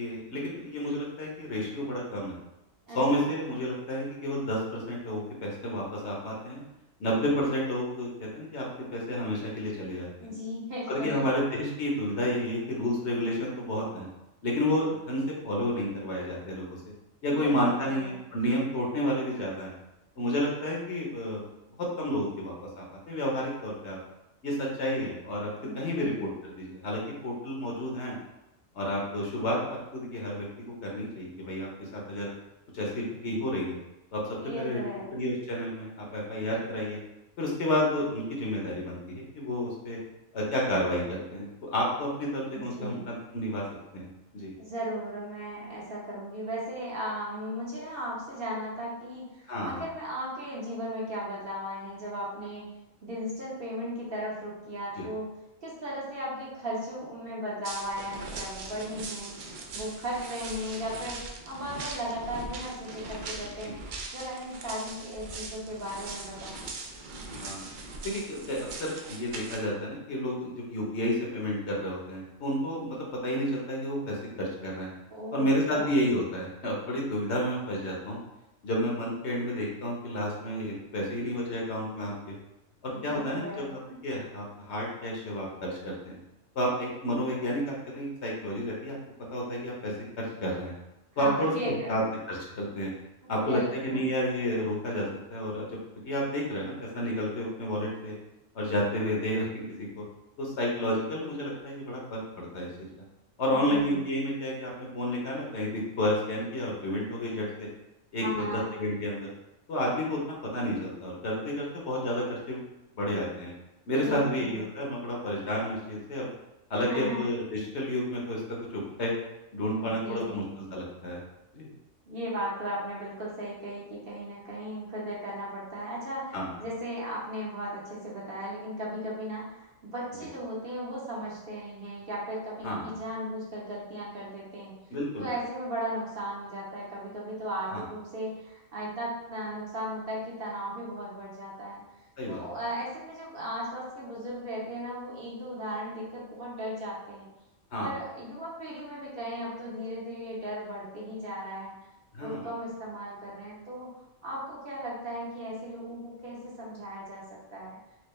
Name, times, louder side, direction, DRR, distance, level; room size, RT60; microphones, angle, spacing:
voice 1, 0.0-2.4 2.9-6.6 7.0-8.7 8.9-10.4 10.9-14.1 14.4-16.8 17.2-19.7 20.2-21.4 22.0-24.0 24.4-25.5 25.7-28.2 28.7-32.3 32.7-33.8 34.1-34.2 34.6-34.8 35.1-37.0 37.4-40.0 40.3-43.6 43.9-44.5 49.5-49.8 55.0-55.1 63.6-63.7 67.3-67.7 68.0-74.9 75.3-78.2 78.6-82.4 82.8-86.2 86.5-89.0 89.3-90.7 91.2-92.0 92.3-92.9 93.3-95.8 96.0-98.1 98.5-100.0 100.4-102.9 103.4-107.7 108.1-108.5 108.7-109.3 109.7-112.6 113.0-113.5 113.9-116.3 116.7-119.2 119.5-120.4 120.7-121.2 121.5-121.7 126.3-126.5 132.6-132.9 134.9-135.3 137.7-137.8 142.2-142.4 147.7-147.9 152.1-152.4, equal, 60° left, -2 dB, 1.1 m, -31 dB
voice 2, 10.2-11.3 17.3-18.3 25.6-26.2 34.4-35.1 42.5-43.0 44.6-52.6 53.0-55.3 55.6-59.4 59.7-63.8 64.1-66.6 75.1-75.9 82.9-83.7 91.1-92.0 93.2-94.1 103.5-104.0 108.2-108.6 114.0-114.6 116.8-117.2 119.8-120.7 122.1-134.7 135.2-141.8 142.3-147.3 147.8-151.8 152.2-153.9 154.2-157.2 157.5-157.8, equal, 50° right, -5 dB, 1.1 m, -36 dB
sound 1, 57.6-69.6, right 3 dB, 65° right, 0.4 m, -41 dB
4.4 x 2.4 x 3.1 m, 0.94 s
omnidirectional pair, 1.3 m